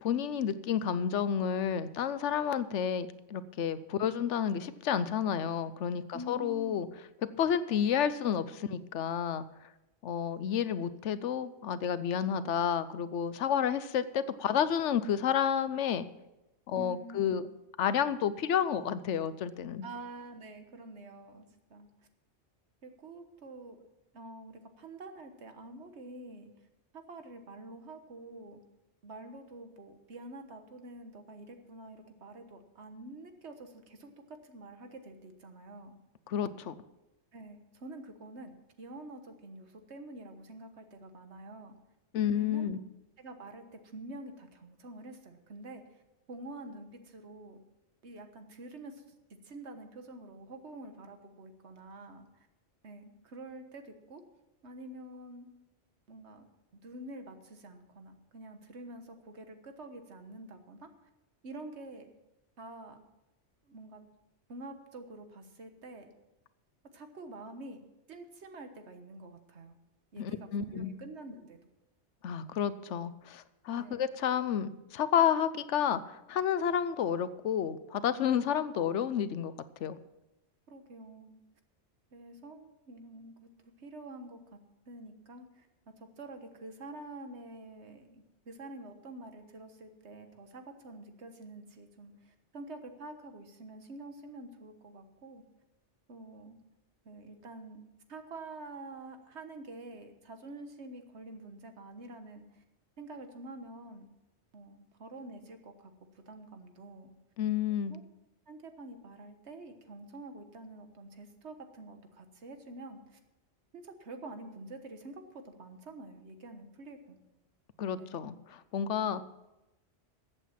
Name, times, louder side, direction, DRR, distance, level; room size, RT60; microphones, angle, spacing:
voice 1, 0.0-6.9 7.4-9.4 10.0-16.1 16.7-17.4 17.8-19.9 36.3-36.8 42.1-42.8 70.2-70.9 72.2-79.5 79.8-80.0 107.4-108.0 117.8-119.2, left 8 dB, 80° left, 14 dB, 1.0 m, -30 dB
voice 2, 6.1-6.9 16.8-17.4 19.8-21.4 21.7-21.9 22.8-23.8 24.1-26.5 26.9-28.6 29.0-36.0 37.3-41.8 42.3-42.7 43.2-46.0 46.3-47.6 48.0-49.0 49.4-52.5 52.8-54.2 54.6-55.5 56.1-56.5 56.8-60.9 61.4-62.1 62.6-63.0 63.7-64.0 64.5-66.1 66.9-69.8 70.1-71.7 73.7-74.0 80.7-81.4 82.1-83.5 83.8-84.6 84.9-85.7 86.0-95.4 96.1-96.6 97.0-97.8 98.1-102.6 103.0-104.1 104.5-107.1 107.7-108.0 108.5-113.2 113.7-117.2 118.0-118.2, right 2 dB, 70° right, 7 dB, 1.5 m, -47 dB
14.5 x 8.2 x 5.8 m, 0.96 s
omnidirectional pair, 1.2 m